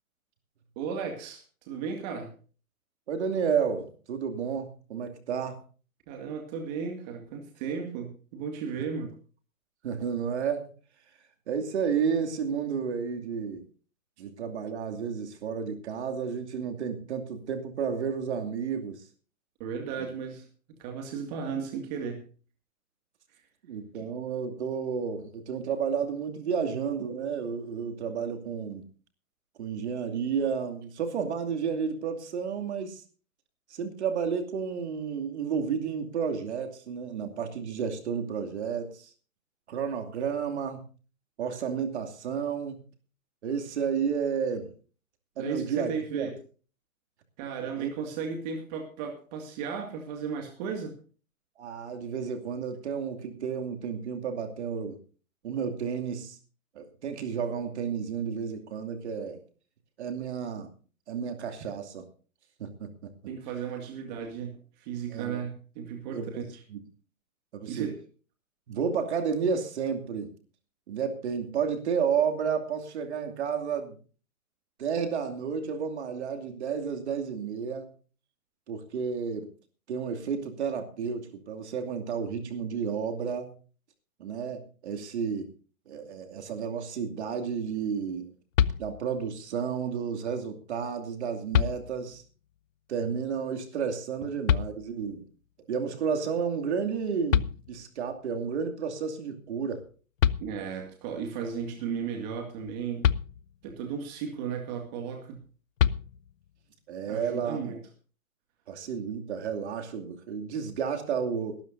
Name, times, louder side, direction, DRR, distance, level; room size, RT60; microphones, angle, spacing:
voice 1, 0.8-2.3 6.1-9.1 19.6-20.5 20.8-22.2 23.3-23.4 23.9-24.1 45.4-46.4 47.4-51.0 63.3-66.6 67.7-68.0 100.4-103.1 103.6-105.4 107.0-107.8, right 6 dB, 30° right, 4 dB, 2.2 m, -35 dB
voice 2, 3.1-5.6 9.8-10.7 11.5-13.6 14.2-19.0 20.0-20.1 23.6-28.8 29.6-33.0 33.7-39.1 39.7-40.8 41.4-42.8 43.4-44.7 45.4-46.3 47.8-47.9 51.6-55.0 55.4-56.4 56.7-59.4 60.0-60.7 61.1-62.0 62.6-63.1 65.1-65.4 66.1-66.3 66.7-66.8 67.5-67.9 68.7-70.3 70.9-74.0 74.8-77.9 78.7-79.5 79.9-83.5 84.2-85.5 85.9-88.3 88.8-92.2 92.9-95.3 95.7-99.8 106.9-107.8 108.7-111.6, right 6 dB, 50° right, 5 dB, 2.7 m, -31 dB
sound 1, 88.5-89.3 90.8-90.9 91.5-92.3 94.5-95.2 97.0-97.1 97.3-98.1 99.8-99.9 100.2-101.0 103.0-103.8 105.8-106.6, left 9 dB, 65° left, 0.7 m, -27 dB
21.5 x 12.5 x 2.7 m, 0.37 s
hypercardioid pair, 140°, 43 cm